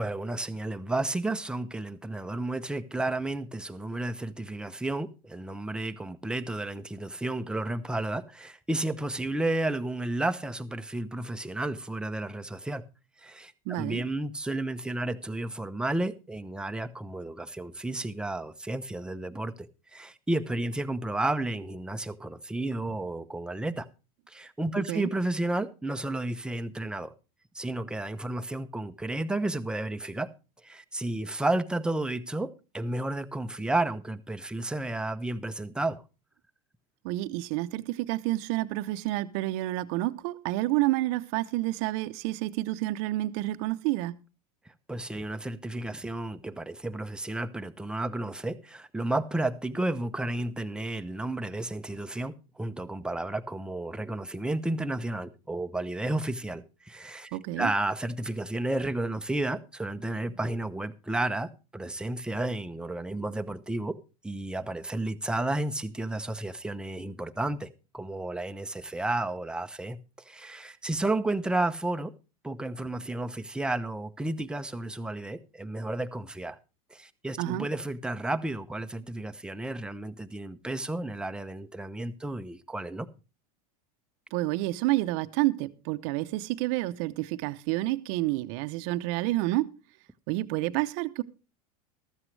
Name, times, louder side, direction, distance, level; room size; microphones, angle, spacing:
voice 1, 0.0-12.8 13.2-23.9 24.3-27.1 27.5-30.3 30.6-36.0 44.9-64.0 64.2-67.7 67.9-70.0 70.3-72.1 72.4-76.6 76.9-83.1, right 2 dB, 5° right, 0.8 m, -32 dB
voice 2, 13.7-14.0 24.8-25.1 37.0-44.2 57.3-57.7 77.4-77.7 84.3-89.8 90.3-91.2, right 17 dB, 60° right, 0.8 m, -29 dB
14.0 x 13.0 x 3.3 m
supercardioid pair, 110°, 19 cm